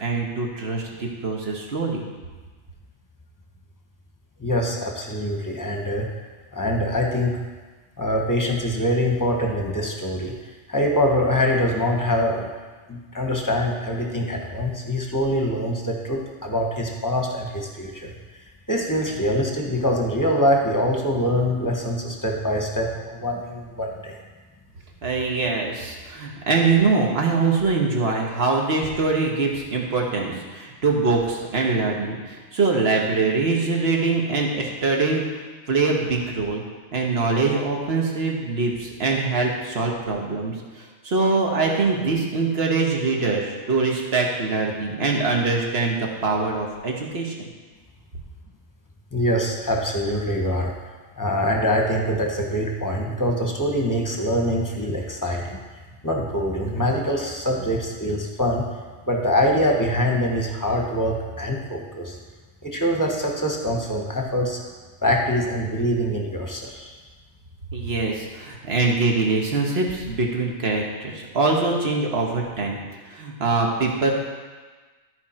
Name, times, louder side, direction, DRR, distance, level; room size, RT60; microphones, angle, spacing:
voice 1, 0.0-2.0 25.0-35.2 35.7-36.6 36.9-47.4 67.7-72.8 73.1-74.1, right 3 dB, 60° right, 0 dB, 1.5 m, -23 dB
voice 2, 4.4-6.1 6.5-7.4 8.0-10.3 10.7-12.5 12.9-18.1 18.7-24.1 49.1-50.7 51.2-55.6 56.0-58.7 59.0-62.2 62.6-64.6 65.0-67.0, equal, 15° left, 0 dB, 1.0 m, -24 dB
13.5 x 4.6 x 4.3 m, 1.3 s
omnidirectional pair, 1.2 m